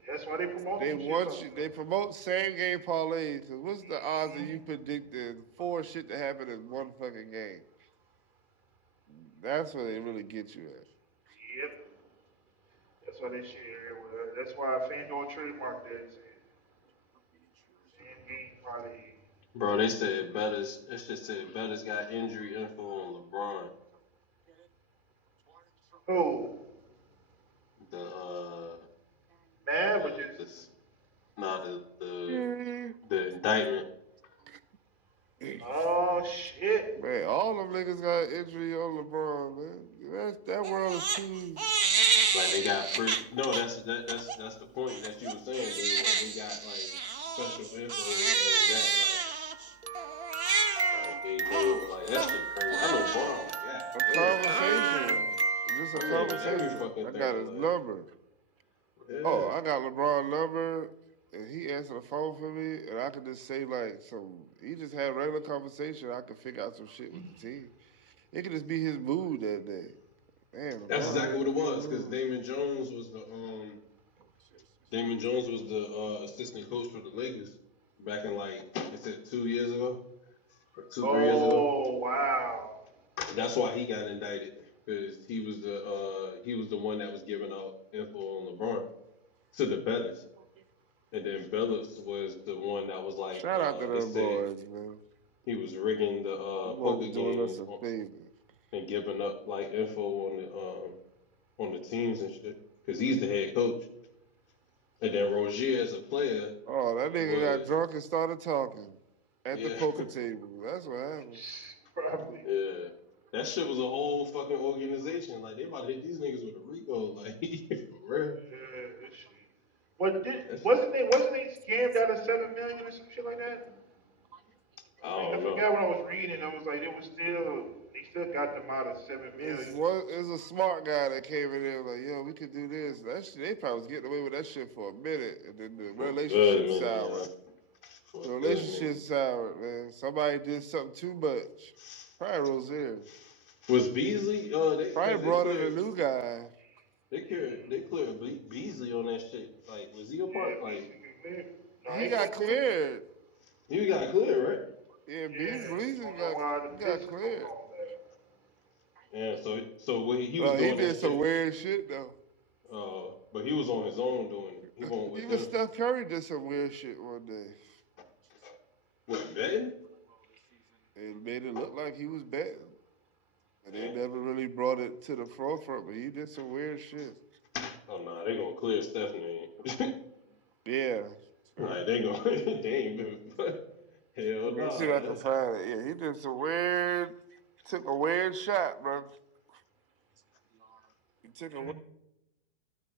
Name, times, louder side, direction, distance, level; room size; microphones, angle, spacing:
voice 1, 0.0-0.8 1.1-1.3 4.0-4.5 11.4-11.7 13.2-16.0 18.0-19.1 26.1-26.5 29.7-30.3 35.6-36.9 67.1-67.3 81.0-82.8 111.3-112.4 118.6-119.3 120.0-123.6 125.2-125.3 125.6-127.7 127.9-129.7 150.3-150.8 151.0-151.4 151.8-152.6 155.3-155.8 156.0-156.9 157.2-157.9 191.6-191.7, right 3 dB, 30° right, 1.6 m, -32 dB
voice 2, 0.8-7.6 9.1-10.8 32.2-33.0 34.5-34.6 35.4-35.8 37.0-41.7 53.9-58.1 59.2-60.9 61.3-67.7 68.3-69.9 70.5-72.2 74.5-74.6 93.3-95.0 96.6-98.3 106.7-109.0 109.4-111.4 129.3-137.3 138.2-141.7 142.2-143.1 145.0-146.5 151.9-153.0 155.1-156.4 156.7-157.5 160.4-162.1 164.8-167.6 171.0-172.7 173.6-177.2 180.7-181.2 181.6-181.8 184.4-187.1 187.7-189.1 190.7-190.8 191.2-191.7, right 8 dB, 55° right, 0.6 m, -33 dB
voice 3, 19.5-23.7 27.9-28.8 30.0-30.7 31.4-32.5 33.0-33.8 42.3-46.9 47.2-49.2 50.9-55.2 55.9-57.7 59.1-59.5 70.9-73.8 74.9-77.6 78.0-80.0 80.7-81.6 83.2-88.8 89.5-90.2 91.1-94.4 95.5-97.8 98.7-101.0 101.6-102.5 102.9-103.7 105.0-106.5 107.2-107.7 109.5-109.9 112.4-112.9 113.3-118.4 120.5-120.7 121.1-121.2 125.0-125.6 136.0-137.3 137.8-138.9 141.8-142.2 143.1-145.7 147.1-150.9 153.7-154.7 159.1-161.2 162.7-165.5 168.4-168.6 169.1-169.7 171.6-171.7 173.7-174.0 176.3-176.4 177.5-179.9 181.6-183.6 184.2-185.2 191.7-191.8, left 6 dB, 15° left, 0.4 m, -33 dB
Crying sobbing, 40.6-41.2 41.6-43.6 44.1-44.4 44.9-56.9, right 5 dB, 85° right, 0.9 m, -30 dB
13.0 x 6.9 x 2.3 m
hypercardioid pair, 145°, 33 cm